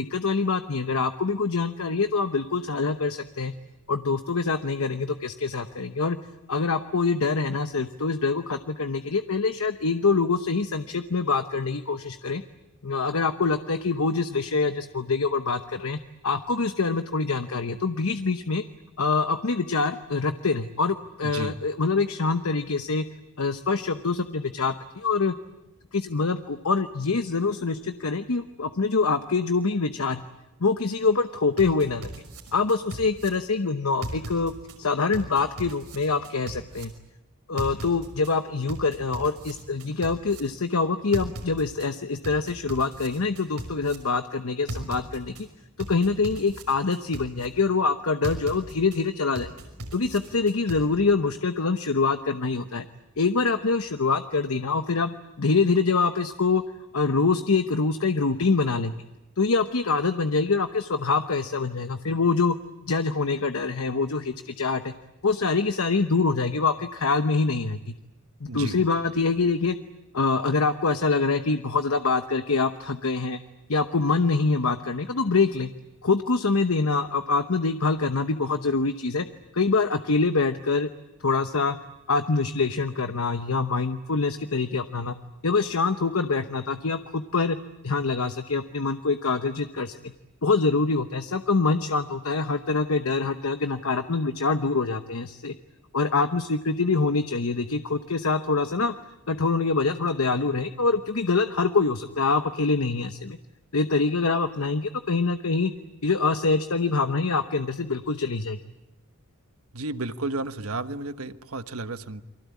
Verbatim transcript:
दिक्कत वाली बात नहीं है। अगर आपको भी कुछ जानकारी है तो आप बिल्कुल साझा कर सकते हैं, और दोस्तों के साथ नहीं करेंगे तो किसके साथ करेंगे। और अगर आपको ये डर है ना सिर्फ, तो इस डर को खत्म करने के लिए पहले शायद एक दो लोगों से ही संक्षिप्त में बात करने की कोशिश करें। अगर आपको लगता है कि वो जिस विषय या जिस मुद्दे के ऊपर बात कर रहे हैं आपको भी उसके बारे में थोड़ी जानकारी है, तो बीच बीच में अ, अपने विचार रखते रहें, और अ, जी। मतलब एक शांत तरीके से अ, स्पष्ट शब्दों से अपने विचार रखें, और किस मतलब और ये जरूर सुनिश्चित करें कि अपने जो आपके जो भी विचार वो किसी के ऊपर थोपे हुए ना लगे। आप बस उसे एक तरह से एक नौ एक साधारण बात के रूप में आप कह सकते हैं। अ, तो जब आप यूँ कर और इस ये क्या होगा कि इससे क्या होगा कि आप जब इस ऐसे इस तरह से शुरुआत करेंगे ना एक तो दोस्तों के साथ बात करने के, संवाद करने की, तो कहीं न कहीं एक आदत सी बन जाएगी, और वो आपका डर जो है वो धीरे-धीरे चला जाएगा। क्योंकि सबसे देखिए ज़रूरी और मुश्किल कदम शुरुआत करना ही होता है। एक बार आपने वो शुरुआत कर दी ना, और फिर आप धीरे-धीरे जब आप इसको अ, रोज़ की एक रोज़ का एक रूटीन बना लेंगे, तो ये आपकी एक आदत बन जाएगी और आपके स्वभाव का हिस्सा बन जाएगा। फिर वो जो जज होने का डर है, वो जो हिचकिचाहट है, वो सारी की सारी दूर हो जाएगी, वो आपके ख़्याल में ही नहीं आएगी। जी। दूसरी बात ये है कि देखिए अ, अगर आपको ऐसा लग रहा है कि बहुत ज़्यादा बात करके आप थक गए हैं या आपको मन नहीं है बात करने का, तो ब्रेक लें। खुद को समय देना, अब आत्म देखभाल करना भी बहुत ज़रूरी चीज़ है। कई बार अकेले बैठकर थोड़ा-सा आत्म-विश्लेषण करना या माइंडफुलनेस के तरीके अपनाना, या बस शांत होकर बैठना ताकि आप खुद पर ध्यान लगा सकें, अपने मन को एकाग्रचित कर सकें, बहुत ज़रूरी होता है। सबका मन शांत होता है, हर तरह के डर, हर तरह के नकारात्मक विचार दूर हो जाते हैं इससे, और आत्म स्वीकृति भी होनी चाहिए। देखिए खुद के साथ थोड़ा-सा ना कठोर होने के बजाय थोड़ा दयालु रहें, और क्योंकि गलत हर कोई हो सकता है, आप अकेले नहीं हैं ऐसे में। तो ये तरीके अगर आप अपनाएँगे तो कहीं न कहीं ये जो असहजता की भावना है ये आपके अंदर से बिल्कुल चली जाएगी। जी, बिल्कुल जो आपने सुझाव दिए मुझे कई बहुत अच्छा लग रहा है सुन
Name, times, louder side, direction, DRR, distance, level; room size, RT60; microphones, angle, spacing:
voice 1, 0.0-3.5 3.9-6.2 6.5-12.4 12.8-18.6 19.0-23.0 23.4-25.3 25.9-30.2 30.6-32.1 32.5-34.5 34.8-36.9 37.5-45.5 45.9-49.5 49.9-52.9 53.2-56.6 56.9-59.0 59.4-62.6 62.8-64.9 65.2-67.9 68.4-69.8 70.1-73.4 73.7-75.7 76.0-79.3 79.5-80.9 81.2-81.8 82.1-85.2 85.4-87.6 87.8-90.1 90.4-95.6 95.9-98.9 99.3-103.4 103.7-105.7 106.0-108.6, left 4 dB, 70° left, 9 dB, 1.0 m, -25 dB
voice 2, 21.2-21.6 68.5-68.8 109.7-112.2, right 2 dB, 70° right, 10 dB, 1.3 m, -32 dB
sound 1, 31.6-33.3 34.0-34.8 35.1-36.8 37.6-38.3 38.7-40.4 41.1-41.9 42.2-44.0 44.7-45.4 45.8-47.5 48.2-49.0 49.3-50.8, right 1 dB, 85° right, 5.9 m, -37 dB
29.5 x 24.0 x 8.4 m, 0.96 s
head